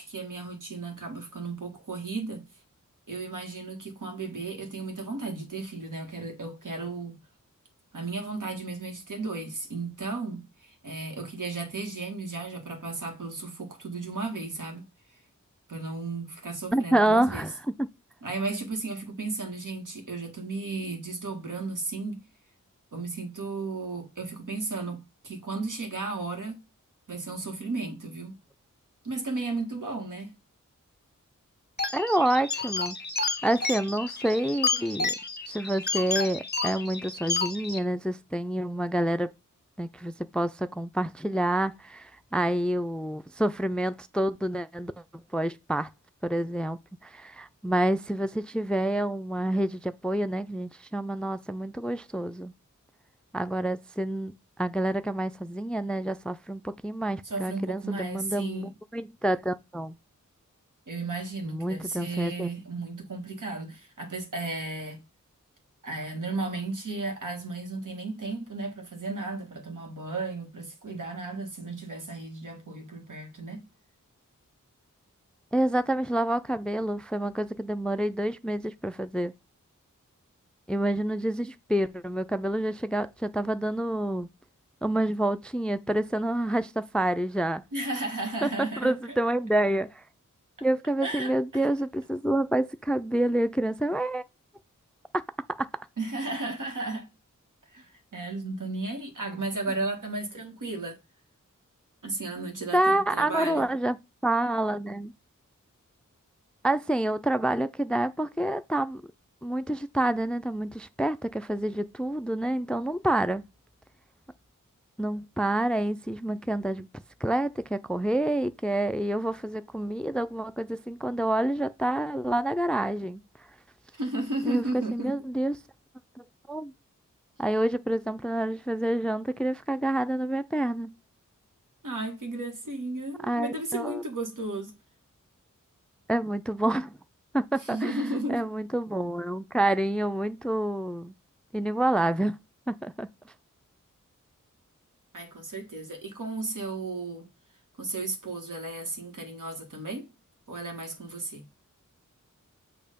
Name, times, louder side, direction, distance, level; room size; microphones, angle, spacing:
voice 1, 0.0-2.5 3.1-7.2 7.9-14.9 15.1-15.2 15.7-17.5 18.2-22.2 22.9-26.7 27.1-28.4 29.0-30.4 57.2-58.7 60.9-65.0 65.8-73.7 87.7-89.2 91.0-91.7 96.0-97.1 97.7-101.0 102.0-103.6 123.9-125.1 131.8-134.7 137.6-138.5 145.1-147.3 147.8-150.1 150.5-151.4, right 3 dB, 70° right, 1.7 m, -34 dB
voice 2, 16.7-17.5 17.8-17.9 31.9-33.0 33.4-35.1 35.5-39.3 39.8-45.9 46.2-52.5 53.3-60.0 61.4-62.5 75.5-79.3 80.7-84.3 84.8-87.6 88.4-88.5 88.8-90.0 90.6-94.2 95.1-95.2 95.6-95.7 102.7-104.0 104.2-105.1 106.6-109.0 109.4-113.4 115.0-116.9 117.2-123.2 124.5-124.6 124.9-125.5 126.2-126.7 127.4-131.0 133.3-134.0 136.1-136.9 137.3-137.9 138.3-141.1 141.5-142.4 142.7-143.1, right 1 dB, 5° left, 0.4 m, -28 dB
sound 1, 31.8-37.8, left 3 dB, 30° left, 0.9 m, -31 dB
6.6 x 2.9 x 5.1 m
cardioid pair, 45°, 32 cm